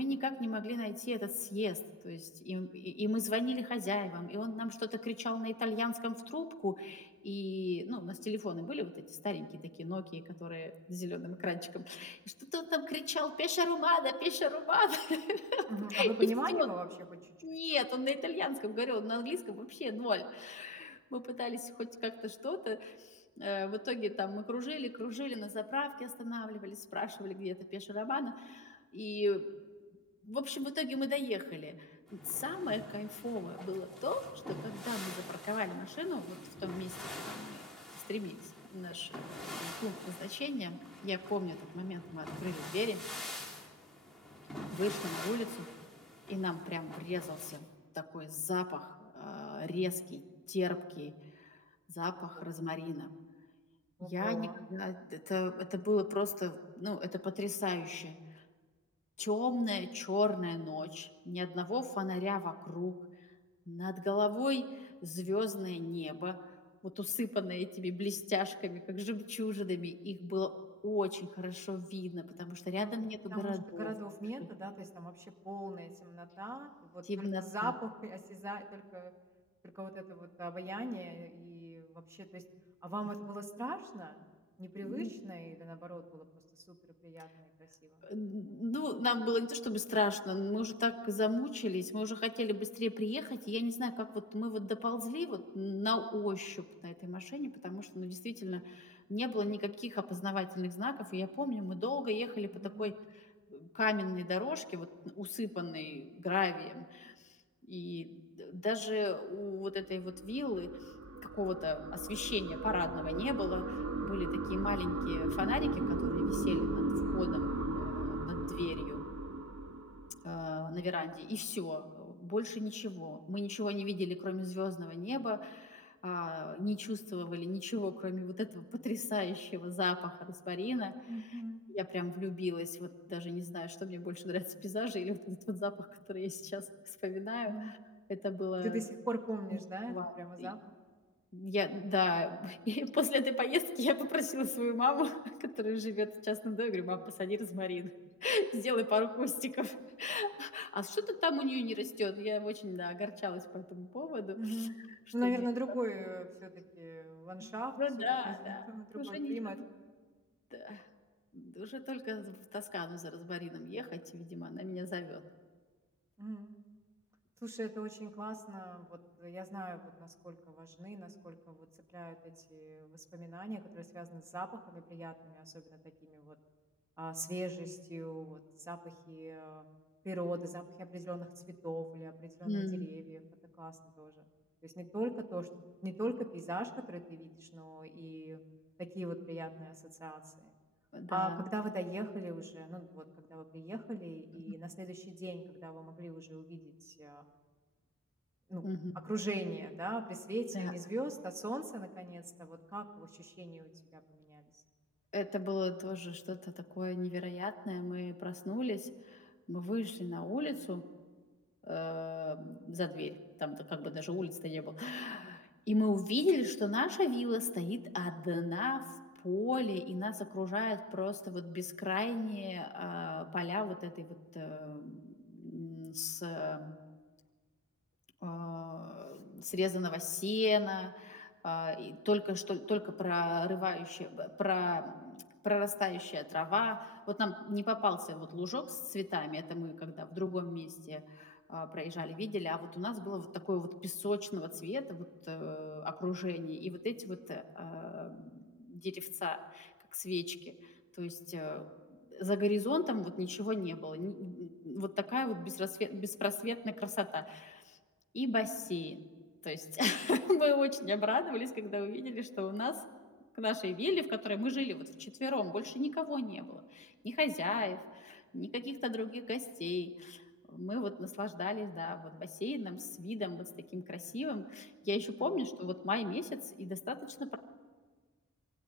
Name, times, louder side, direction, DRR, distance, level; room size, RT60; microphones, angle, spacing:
voice 1, 0.0-1.8 2.0-9.5 9.8-12.2 12.5-15.6 15.9-16.7 17.4-23.0 23.4-29.5 30.2-34.2 34.5-37.7 38.1-43.0 44.7-45.7 46.3-50.2 50.5-51.6 51.9-53.1 54.0-58.4 59.2-62.9 63.7-66.4 66.8-70.5 70.8-73.9 74.4-74.5 77.1-77.7 84.8-85.1 88.0-102.5 102.8-104.9 105.1-107.1 107.7-110.7 111.3-116.8 117.1-119.0 120.2-130.9 131.7-135.7 136.1-136.6 137.0-137.8 138.1-138.8 139.9-140.1 140.4-140.5 141.3-147.9 148.2-154.7 155.2-155.4 157.4-157.5 157.8-158.7 159.0-159.3 160.5-160.8 161.3-165.2 182.4-182.9 190.9-191.4 194.5-194.6 198.6-198.9 200.5-200.7 205.1-210.8 211.6-218.8 219.2-226.8 228.2-250.3 250.6-250.7 251.0-251.7 252.1-257.6 258.1-259.0 259.4-262.7 263.4-270.2 270.5-276.3 276.6-277.4, left 3 dB, 35° left, 6 dB, 1.3 m, -36 dB
voice 2, 15.7-16.9 54.0-54.6 72.7-73.0 73.3-79.1 79.7-82.4 82.8-84.3 84.6-86.2 86.5-86.8 87.0-88.0 102.5-102.9 131.1-131.6 137.4-137.7 138.6-140.6 154.3-154.8 155.1-157.7 158.2-159.6 166.2-166.6 167.4-171.7 171.9-172.2 172.5-176.4 177.0-178.8 179.1-179.7 180.0-181.3 181.6-183.2 183.6-184.2 184.6-185.5 185.8-188.4 188.8-189.7 190.0-190.5 191.1-197.3 198.5-198.7 199.0-204.4 275.2-275.4, right 1 dB, 15° right, 4 dB, 2.1 m, -41 dB
sound 1, 32.1-47.6, left 1 dB, ahead, 4.4 m, -47 dB
sound 2, 109.9-120.5, right 2 dB, 80° right, 1.9 m, -36 dB
24.5 x 24.5 x 9.5 m, 1.4 s
head